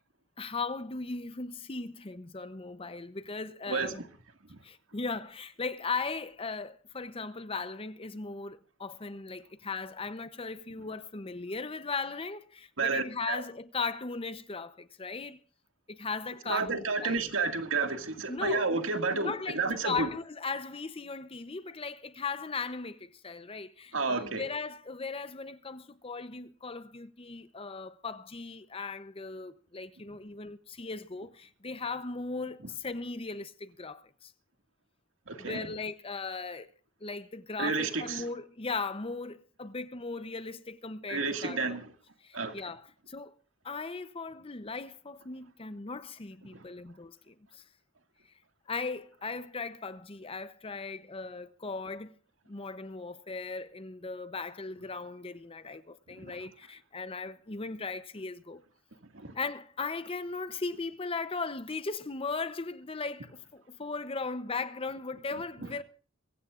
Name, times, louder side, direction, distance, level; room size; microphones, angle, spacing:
voice 1, 0.4-4.0 4.6-15.4 15.9-17.3 18.3-34.3 35.4-36.7 37.0-41.8 42.2-43.3 43.6-47.6 48.7-52.1 52.5-58.6 59.3-65.8, left 4 dB, 30° left, 0.7 m, -38 dB
voice 2, 12.8-13.4 16.5-20.1 23.9-24.4 35.3-35.7 37.6-38.3 41.1-41.9 42.3-42.6 56.2-56.4 59.1-59.4, right 4 dB, 75° right, 2.1 m, -31 dB
23.5 x 16.0 x 2.5 m
head